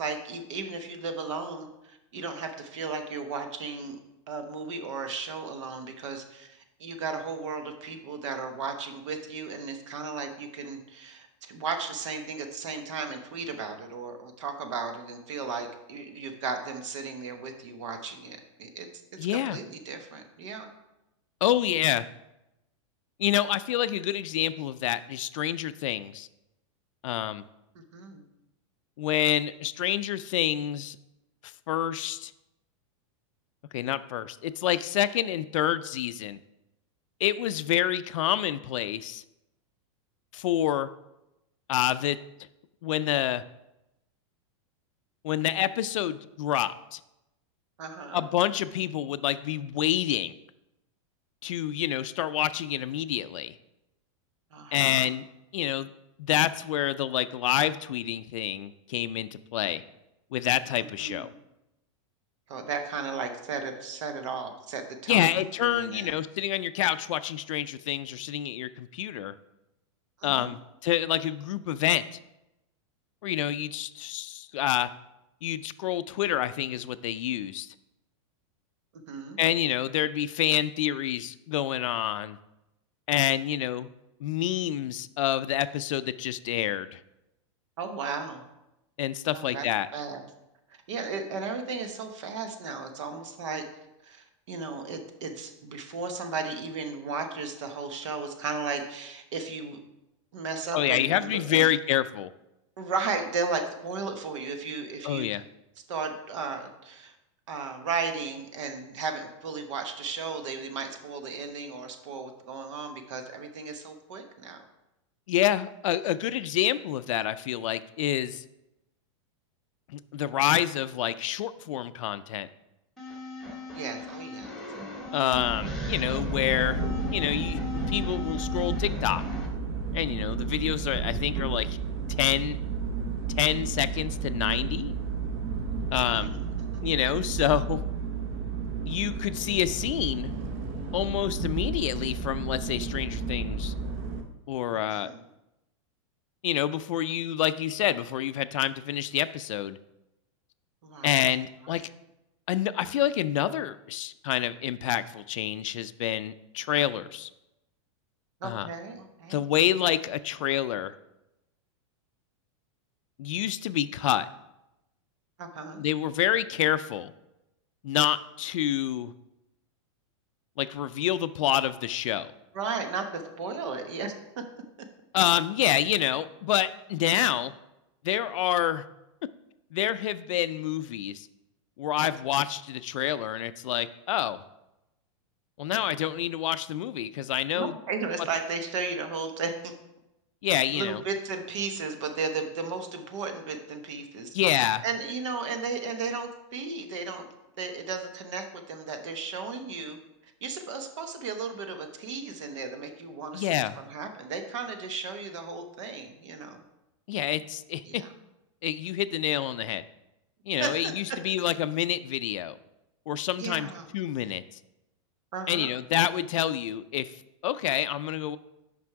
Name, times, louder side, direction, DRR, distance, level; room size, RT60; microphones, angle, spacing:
voice 1, 0.0-4.0 4.3-18.9 19.3-20.7 27.7-28.2 47.8-48.2 54.5-55.1 60.8-61.3 62.5-65.4 65.6-66.1 70.2-70.5 79.1-79.4 87.8-88.4 89.3-89.7 89.9-90.2 90.9-93.6 94.0-99.8 100.3-101.7 102.8-105.3 105.9-107.1 107.5-114.6 123.7-124.5 130.6-130.7 135.9-136.4 136.7-136.9 144.7-145.2 150.8-151.2 151.8-151.9 158.4-159.4 165.4-165.8 172.5-174.4 177.1-177.2 182.0-182.1 187.5-189.7 190.7-194.3 194.8-197.3 197.6-200.0 200.4-206.6 207.8-208.1 210.6-210.9 213.4-213.9 215.3-215.7, right 4 dB, 65° right, 7 dB, 1.0 m, -35 dB
voice 2, 19.2-19.6 21.4-22.1 23.2-26.3 27.0-27.4 29.0-31.0 31.4-32.3 33.7-36.4 37.2-39.2 40.3-40.9 41.7-42.2 42.8-43.4 45.2-47.0 48.1-50.3 51.4-53.5 54.7-55.2 55.5-55.9 56.2-59.8 60.3-61.3 65.1-69.3 70.2-72.2 73.2-74.9 75.4-77.7 79.4-82.4 83.1-83.9 84.2-87.0 89.0-89.9 100.7-102.3 105.0-105.4 115.3-118.4 119.9-122.5 125.1-126.8 127.1-129.2 129.9-131.8 132.2-132.6 133.4-134.9 135.9-136.3 136.8-137.8 138.9-140.3 140.9-143.7 144.5-145.1 146.4-149.8 151.0-151.9 152.5-157.3 158.4-158.7 159.3-160.9 163.2-164.3 165.8-167.1 167.8-169.1 170.6-172.3 175.1-177.5 178.0-178.8 179.7-181.3 181.8-184.4 185.6-187.8 190.4-191.0 194.3-194.8 203.3-203.7 207.1-208.0 208.6-209.8 210.5-212.6 213.1-214.4 215.5-217.1 217.4-218.4, left 12 dB, 75° left, 15 dB, 0.4 m, -27 dB
sound 1, 123.0-129.5, left 3 dB, ahead, 0.9 m, -37 dB
sound 2, 125.3-144.2, right 4 dB, 40° right, 0.8 m, -32 dB
6.0 x 5.4 x 4.6 m, 0.92 s
supercardioid pair, 165°, 17 cm